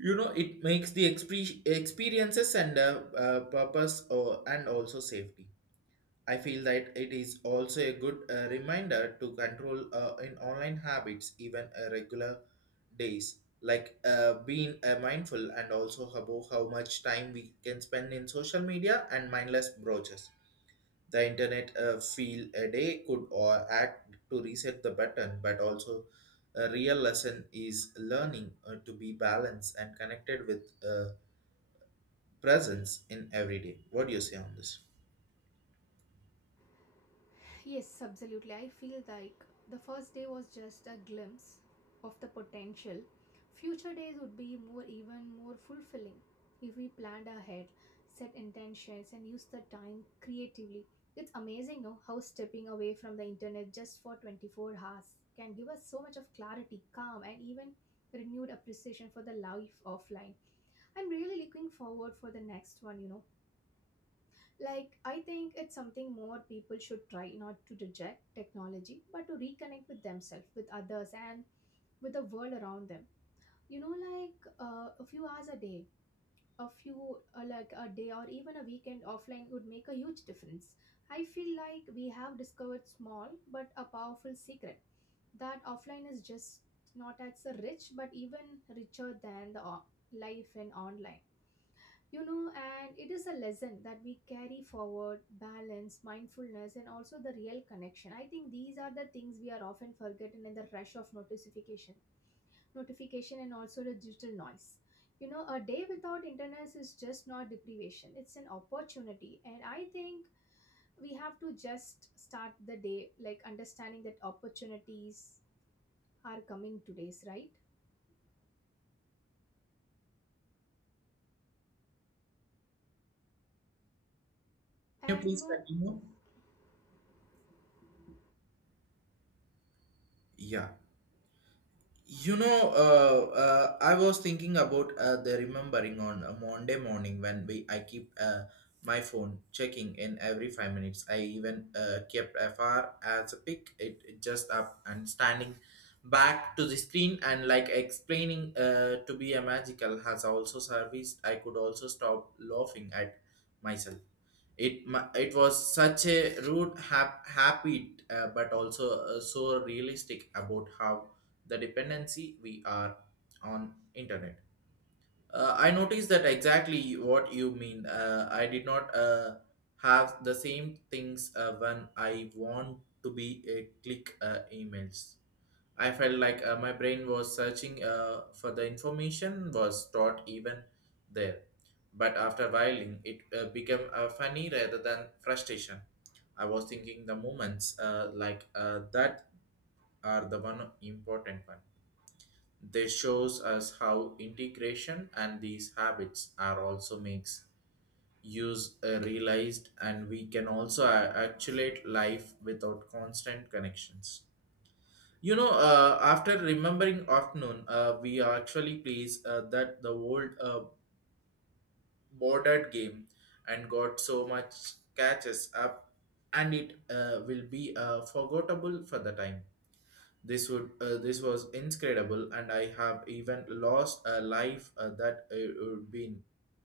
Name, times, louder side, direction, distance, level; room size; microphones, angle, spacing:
voice 1, 0.0-5.3 6.3-12.4 13.0-13.3 13.6-20.3 21.1-24.0 24.3-26.0 26.5-31.1 32.4-34.8 125.1-126.1 130.4-130.8 132.1-138.5 138.8-145.6 146.0-153.1 153.6-154.0 154.6-161.1 161.5-163.0 163.4-164.3 165.3-169.4 169.8-172.8 173.0-175.1 175.8-180.7 181.1-181.4 181.9-185.8 186.4-189.2 190.0-191.6 192.6-197.4 198.2-204.2 205.2-210.7 212.1-213.0 213.4-215.8 216.3-219.4 220.2-226.2, right 4 dB, 55° right, 0.4 m, -32 dB
voice 2, 36.6-50.8 51.2-55.0 55.4-57.7 58.1-60.3 60.7-63.2 64.3-71.4 72.0-73.1 73.4-75.9 76.6-84.8 85.3-86.6 86.9-89.8 90.1-91.2 91.8-102.0 102.5-110.2 110.5-115.3 116.2-117.5 125.0-125.6 126.4-128.3, right 1 dB, 15° left, 0.5 m, -46 dB
2.1 x 2.1 x 3.1 m
head